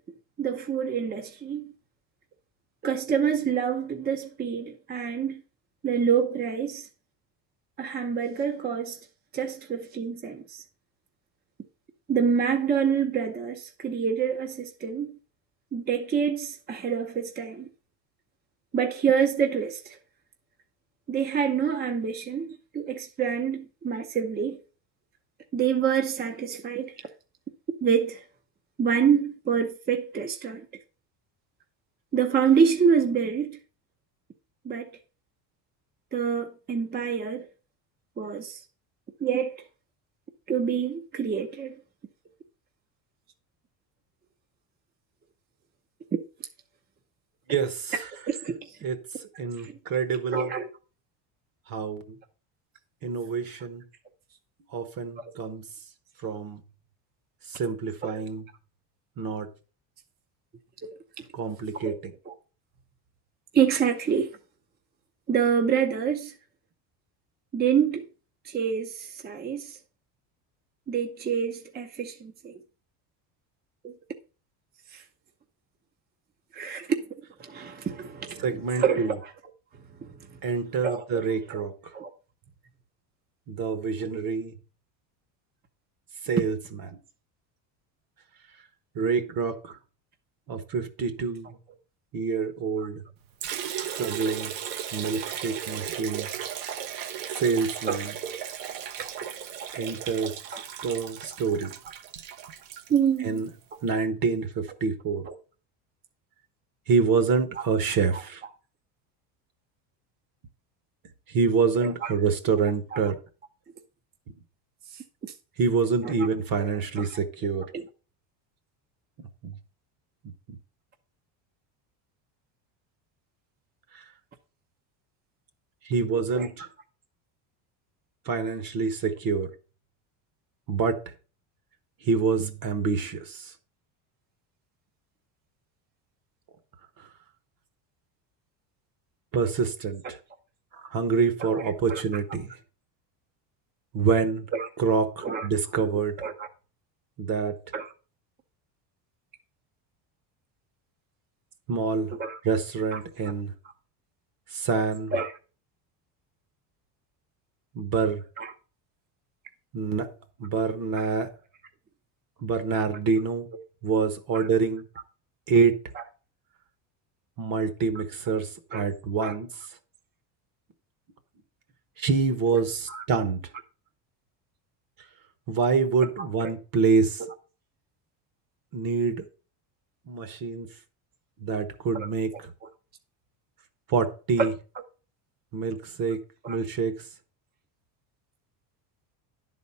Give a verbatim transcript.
the food industry. Customers loved the speed and the low price. A hamburger cost just fifteen cents. The McDonald brothers created a system decades ahead of its time. But here's the twist. They had no ambition to expand massively. They were satisfied with one perfect restaurant. The foundation was built, but the empire was yet to be created. Yes, it's incredible how innovation often comes from simplifying, not complicating. Exactly. The brothers didn't chase size, they chased efficiency. Segment two. Enter the Ray Kroc, the visionary salesman. Ray Kroc, a fifty-two year old struggling milkshake machine salesman, enters the story Hmm. in nineteen fifty-four. He wasn't a chef, he wasn't a restaurateur, he wasn't even financially secure. He wasn't financially secure, but he was ambitious. Persistent, hungry for opportunity. When Kroc discovered that small restaurant in San Ber- Berna- Bernardino was ordering eight multi-mixers at once, he was stunned. Why would one place need machines that could make forty milkshake milkshakes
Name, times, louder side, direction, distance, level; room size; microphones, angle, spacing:
voice 1, 0.4-1.7 2.8-5.4 5.8-6.9 7.8-9.0 9.3-10.6 12.1-15.2 15.7-17.7 18.7-20.0 21.1-24.6 25.5-27.1 27.8-28.2 28.8-30.7 32.1-33.6 34.6-34.9 36.1-37.5 38.2-38.6 39.2-39.6 40.5-41.8 46.1-46.5 48.3-48.8 49.6-49.7 50.3-50.7 55.2-55.3 58.0-58.3 60.8-60.9 61.7-62.0 62.3-62.4 63.5-64.4 65.3-66.3 67.5-68.1 68.4-69.8 70.9-72.6 73.8-73.9 74.9-75.0 76.5-77.0 77.4-78.5 78.7-79.3 80.0-80.1 80.8-81.1 81.5-81.6 81.9-82.1 92.8-92.9 97.9-98.0 100.5-100.6 102.9-103.4 105.3-105.4 107.6-107.7 108.1-108.2 111.8-112.1 112.9-113.0 114.9-115.3 116.0-116.3 116.6-116.7 117.0-117.1 117.7-117.8 126.3-126.5 141.4-142.0 144.5-144.7 145.2-145.5 145.9-146.5 147.7-147.9 152.2-152.4 152.9-153.0 155.1-155.3 158.4-158.5 161.0-161.1 164.3-164.5 165.9-166.0 168.7-168.8 169.2-169.3 172.9-173.0 176.2-176.3 181.9-182.1 184.4-184.5 186.4-186.6, right 7 dB, 20° right, 0.6 m, -27 dB
voice 2, 47.5-47.9 48.8-49.0 49.4-50.5 51.7-52.2 53.0-53.8 54.7-55.6 56.2-56.6 57.5-58.5 59.2-59.5 61.3-62.0 78.4-79.1 80.4-81.7 83.5-84.5 86.2-86.6 86.9-87.0 88.9-89.8 90.5-91.6 92.1-93.0 93.7-94.5 94.9-96.3 97.4-98.1 99.7-100.4 100.8-101.7 103.2-103.5 103.8-105.3 106.9-108.4 111.3-113.2 115.6-117.7 119.4-119.6 123.9-124.0 125.8-126.7 128.3-129.5 130.7-131.0 132.0-133.5 139.3-140.2 140.8-142.5 143.9-144.5 144.8-146.1 147.2-147.6 151.7-152.1 152.4-153.5 154.5-155.1 157.7-158.2 159.7-160.1 160.4-161.3 162.4-163.5 163.8-164.8 165.5-165.8 167.4-169.5 172.0-173.4 175.5-177.2 178.7-179.2 180.1-180.7 181.4-182.5 183.9-184.5 185.5-186.2 186.5-187.1, right 5 dB, 45° right, 1.2 m, -26 dB
Liquid, 93.4-103.5, right 9 dB, 80° right, 1.1 m, -36 dB
10.5 x 4.2 x 5.6 m
cardioid pair, 125°, 49 cm